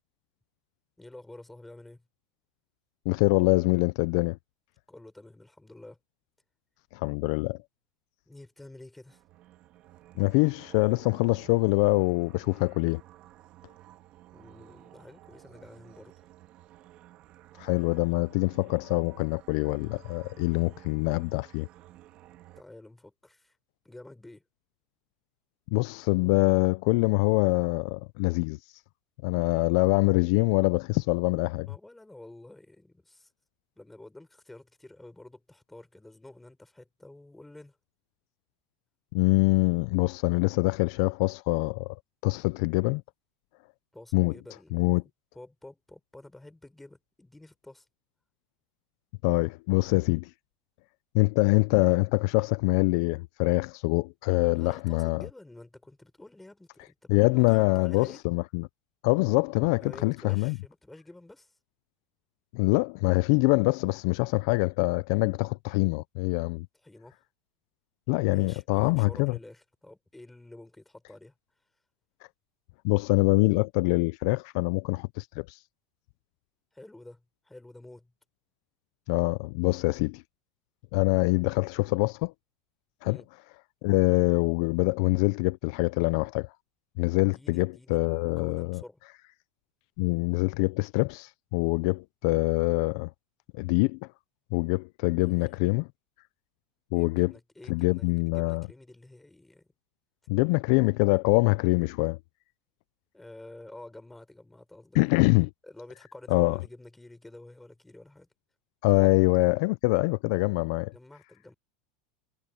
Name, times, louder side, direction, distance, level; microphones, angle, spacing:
voice 1, 1.0-2.0 4.9-6.0 8.3-9.2 14.3-16.3 22.6-23.6 23.8-24.4 31.7-33.3 33.8-37.8 43.9-45.1 45.3-47.9 54.5-57.1 57.3-58.2 59.8-61.6 66.8-67.2 68.3-71.3 76.7-78.1 83.0-83.3 87.1-89.0 95.2-95.6 96.9-99.7 103.1-105.3 105.6-108.3 109.0-109.1 110.9-111.5, left 2 dB, 5° left, 5.4 m, -49 dB
voice 2, 3.1-4.4 6.9-7.6 10.2-13.0 17.6-21.7 25.7-28.6 29.2-31.7 39.1-41.9 42.2-43.0 44.1-44.3 44.7-45.0 49.2-50.3 51.1-55.3 57.1-58.7 59.0-60.6 62.5-66.7 68.1-69.4 72.8-75.6 79.1-80.2 80.9-82.3 83.0-83.2 83.8-86.5 87.0-88.8 90.0-93.1 93.5-94.1 94.5-95.9 96.9-97.3 97.7-98.7 100.3-102.2 104.9-105.5 106.3-106.6 108.8-110.9, left 25 dB, 60° left, 0.4 m, -24 dB
sound 1, 9.1-22.6, right 14 dB, 40° right, 1.7 m, -54 dB
supercardioid pair, 165°, 3 cm